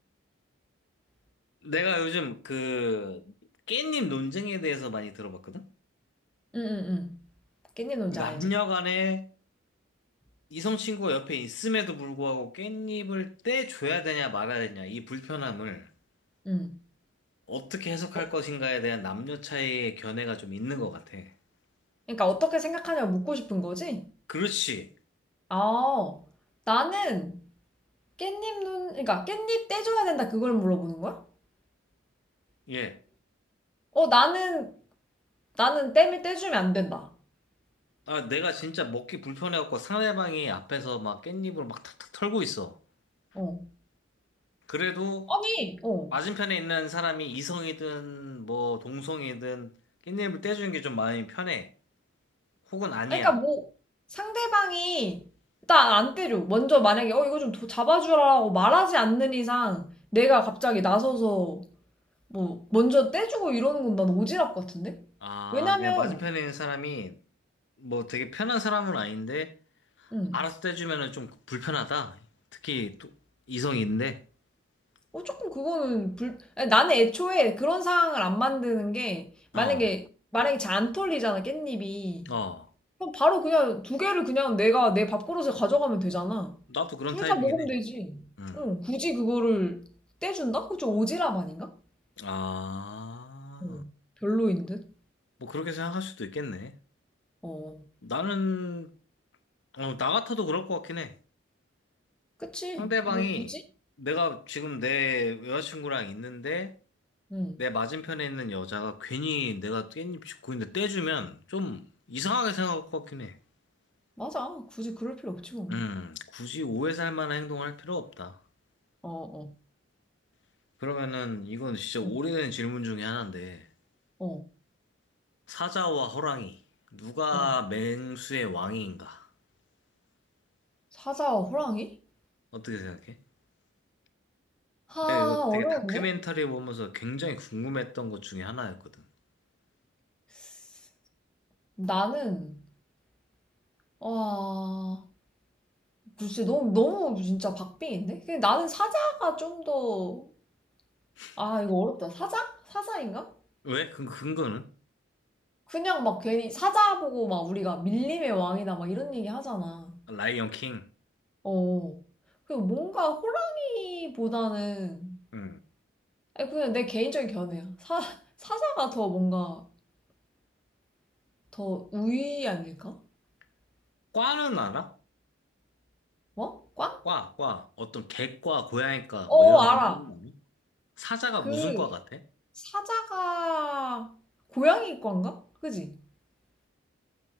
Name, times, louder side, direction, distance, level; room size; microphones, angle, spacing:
voice 1, 1.6-3.3 3.7-5.7 8.1-9.3 10.5-15.9 17.5-21.3 24.3-24.9 32.7-33.0 38.1-42.8 44.7-45.3 46.1-49.7 50.1-51.7 52.7-53.3 65.2-67.2 67.8-69.5 70.3-72.2 72.6-73.1 73.5-74.2 79.5-79.9 82.3-82.7 86.7-87.6 88.4-88.7 92.2-93.8 95.4-96.8 98.0-98.9 99.7-101.1 102.8-103.5 104.0-106.7 107.6-113.4 115.7-118.4 120.8-123.7 125.5-126.6 126.9-129.3 132.5-133.2 135.1-138.8 151.2-151.4 153.6-154.7 160.1-160.8 165.3-165.6 174.1-174.9 177.0-179.8 180.1-180.3 181.0-182.2, left 4 dB, 65° left, 0.8 m, -31 dB
voice 2, 6.5-7.2 7.8-8.5 16.5-16.8 22.1-24.1 25.5-26.2 26.7-27.4 28.2-31.2 33.9-34.7 35.6-37.1 43.3-43.7 45.3-46.1 53.1-53.6 54.1-55.3 55.7-61.7 62.3-65.0 65.5-66.2 70.1-70.4 75.1-80.1 80.3-82.3 83.0-86.6 87.1-88.3 88.5-89.9 90.2-91.7 93.6-93.9 94.2-94.9 97.4-97.8 102.4-103.6 107.3-107.6 114.2-115.8 119.0-119.5 124.2-124.4 127.3-127.5 131.0-132.0 134.9-136.1 141.8-142.6 144.0-145.0 146.2-150.3 151.4-153.3 155.7-160.0 161.4-162.0 162.5-165.2 166.4-169.7 171.6-173.0 176.4-177.0 179.3-180.0 181.4-181.8 182.6-184.1 184.5-186.0, left 1 dB, 5° left, 0.7 m, -27 dB
15.0 x 7.3 x 3.0 m
head